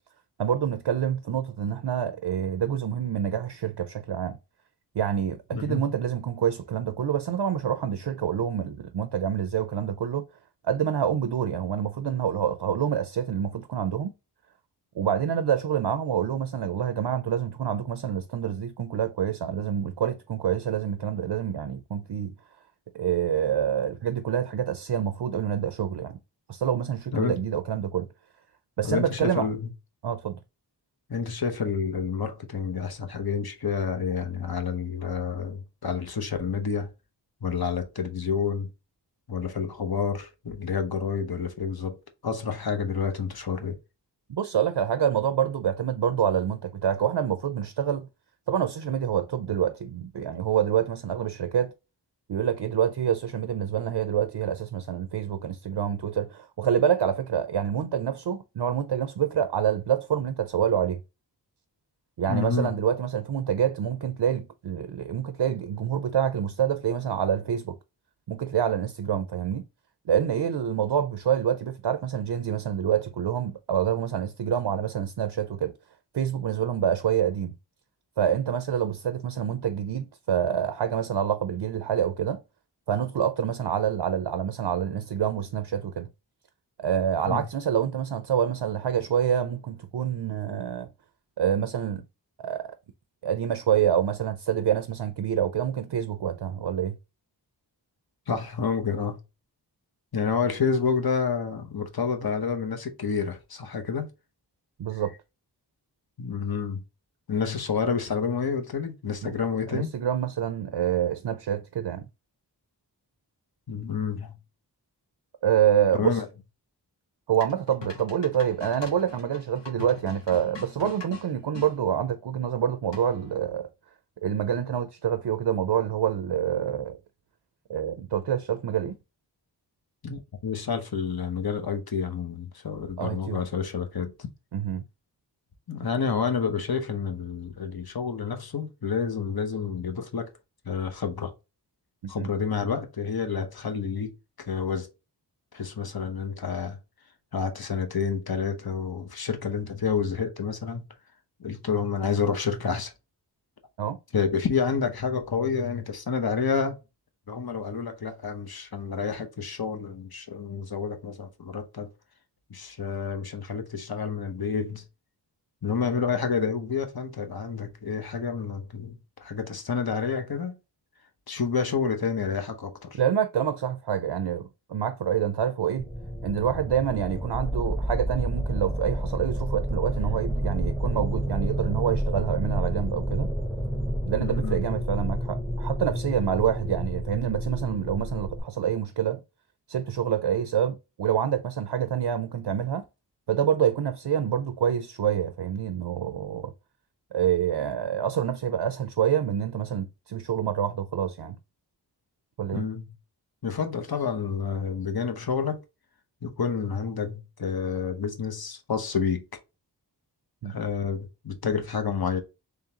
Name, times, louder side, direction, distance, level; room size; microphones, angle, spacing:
voice 1, 0.4-4.4 5.0-10.3 10.6-14.1 15.0-22.3 22.9-26.2 26.5-28.1 28.8-29.5 30.0-30.4 44.3-48.1 48.5-51.7 52.3-61.0 62.2-67.8 68.3-69.6 70.1-75.7 76.1-77.5 78.2-82.4 82.9-86.1 86.8-90.9 91.4-92.0 92.4-92.7 93.2-97.0 104.8-105.1 109.2-109.3 109.7-112.1 115.4-116.2 117.3-123.7 124.2-127.0 127.7-129.0 133.0-133.4 134.5-134.8 142.2-142.3 153.8-154.0 173.0-175.9 176.2-183.3 184.0-189.2 189.7-192.8 193.3-196.5 197.1-201.4 202.4-202.7 210.4-210.6, right 9 dB, 70° right, 0.5 m, -27 dB
voice 2, 5.5-5.8 27.1-27.4 28.8-29.7 31.1-36.9 37.4-38.7 39.3-42.0 42.2-43.8 62.3-62.7 87.3-87.4 98.3-99.2 100.1-104.1 106.2-106.8 107.3-109.9 113.7-114.3 115.9-116.3 130.0-134.3 135.7-140.3 140.7-141.3 142.1-144.9 145.5-146.8 147.3-150.8 151.4-152.9 154.1-156.8 157.3-161.9 162.5-164.8 165.6-170.6 171.3-173.0 184.2-184.6 202.5-202.9 203.4-205.6 206.2-209.2 210.4-212.2, left 6 dB, 60° left, 0.8 m, -29 dB
sound 1, 117.4-121.7 122.9-123.3, left 4 dB, 90° left, 1.4 m, -42 dB
sound 2, 175.8-188.4, equal, 10° left, 0.9 m, -30 dB
3.7 x 3.4 x 2.8 m
wide cardioid pair, 45°, 42 cm